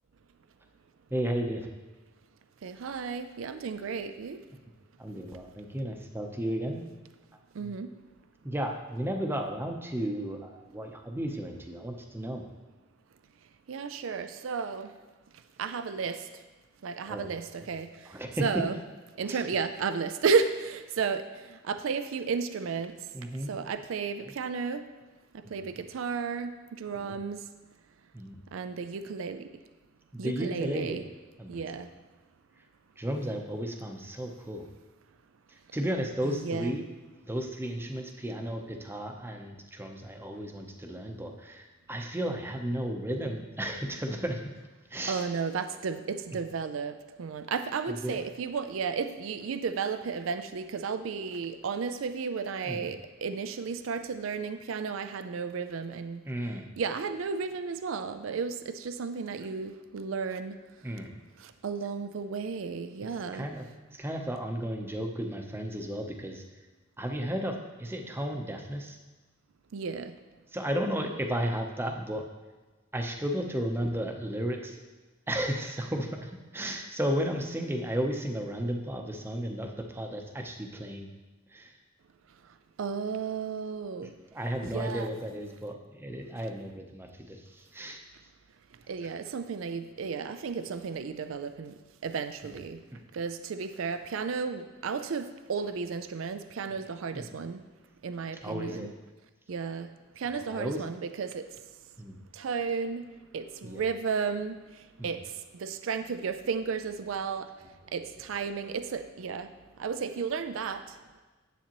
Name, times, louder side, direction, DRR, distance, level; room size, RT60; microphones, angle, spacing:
voice 1, 1.1-1.7 5.0-6.9 8.4-12.4 17.0-17.3 18.1-18.4 19.3-19.4 23.1-23.5 25.4-25.5 27.0-27.1 28.1-28.4 30.1-31.0 31.4-31.7 33.0-34.7 35.7-36.9 37.2-44.4 44.9-45.3 47.9-48.2 52.7-52.8 56.3-56.7 60.8-61.2 63.3-63.6 63.9-66.4 67.0-69.0 70.5-72.2 72.9-74.8 75.3-81.1 81.5-81.7 84.3-88.0 97.1-97.3 98.4-98.9 100.5-100.8 102.0-102.2 103.6-103.8 105.0-105.1, equal, 10° right, 3 dB, 0.7 m, -34 dB
voice 2, 2.6-4.4 7.6-7.9 13.7-14.9 15.6-16.2 16.8-17.9 18.4-18.8 19.2-21.3 21.6-22.9 23.5-24.8 25.5-27.4 28.5-29.4 30.2-31.0 31.5-31.9 36.2-36.8 45.1-56.2 56.8-60.6 61.6-63.5 69.7-70.1 82.8-84.1 84.6-85.1 88.9-91.7 92.0-92.8 93.1-97.6 98.0-98.9 99.5-99.9 100.2-101.4 102.3-103.0 103.3-104.6 105.0-105.2 105.6-107.5 107.9-109.5 109.8-110.8, right 5 dB, 75° right, 10 dB, 0.4 m, -33 dB
10.0 x 7.8 x 3.0 m, 1.2 s
head